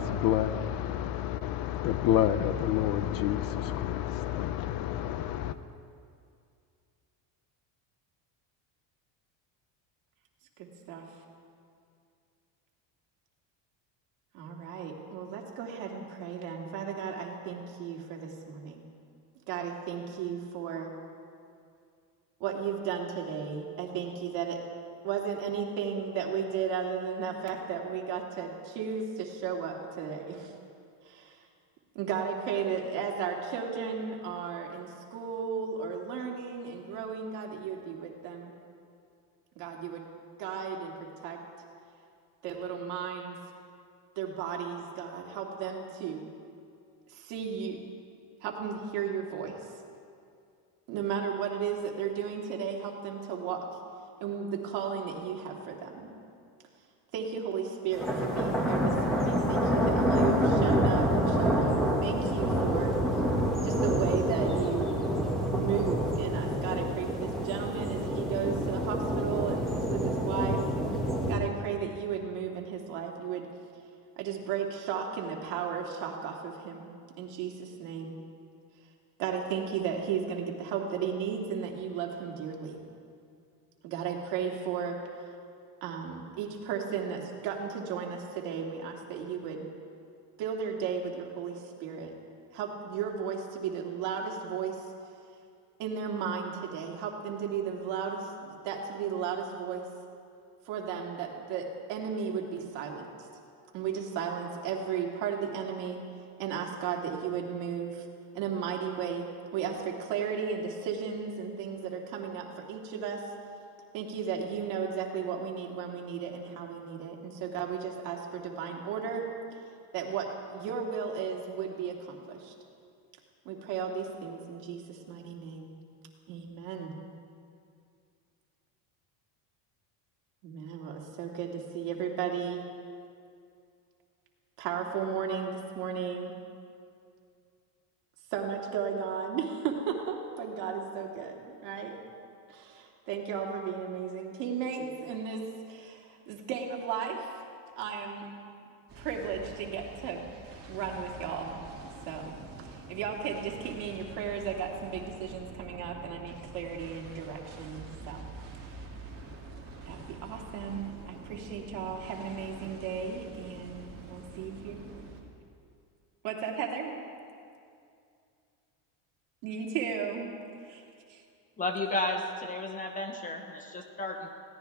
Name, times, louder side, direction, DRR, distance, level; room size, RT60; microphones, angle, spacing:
voice 1, 0.0-5.5, left 11 dB, 50° left, 13 dB, 0.6 m, -29 dB
voice 2, 10.6-11.0 14.3-18.8 19.5-20.9 22.4-24.6 25.0-30.5 31.0-31.4 31.9-38.5 39.6-40.1 40.4-40.9 41.2-41.4 42.4-43.4 44.2-46.2 47.1-47.8 48.4-49.6 50.9-53.7 54.2-56.1 57.1-62.9 63.6-65.0 65.5-70.6 71.3-73.5 74.2-76.9 77.2-78.2 79.2-82.8 83.8-85.0 85.8-89.7 90.4-92.1 92.5-94.9 95.8-99.9 100.7-103.3 103.7-106.0 106.4-108.1 108.3-113.2 113.9-119.3 119.9-122.5 123.4-125.7 126.3-126.9 130.4-132.6 134.6-136.3 138.3-142.0 142.5-147.3 147.8-148.3 149.0-152.4 152.7-158.3 158.5-158.8 159.8-164.8 166.2-166.9 169.4-170.3 170.7-170.8 171.1-171.2, right 7 dB, 65° right, 0 dB, 2.5 m, -35 dB
sound 1, 57.9-71.4, equal, ahead, 1.8 m, -27 dB
sound 2, 148.9-165.2, right 3 dB, 30° right, 2.5 m, -46 dB
voice 3, 171.6-174.3, left 2 dB, 15° left, 4 dB, 0.9 m, -33 dB
21.5 x 17.0 x 3.5 m, 2.4 s
cardioid pair, 160°, 47 cm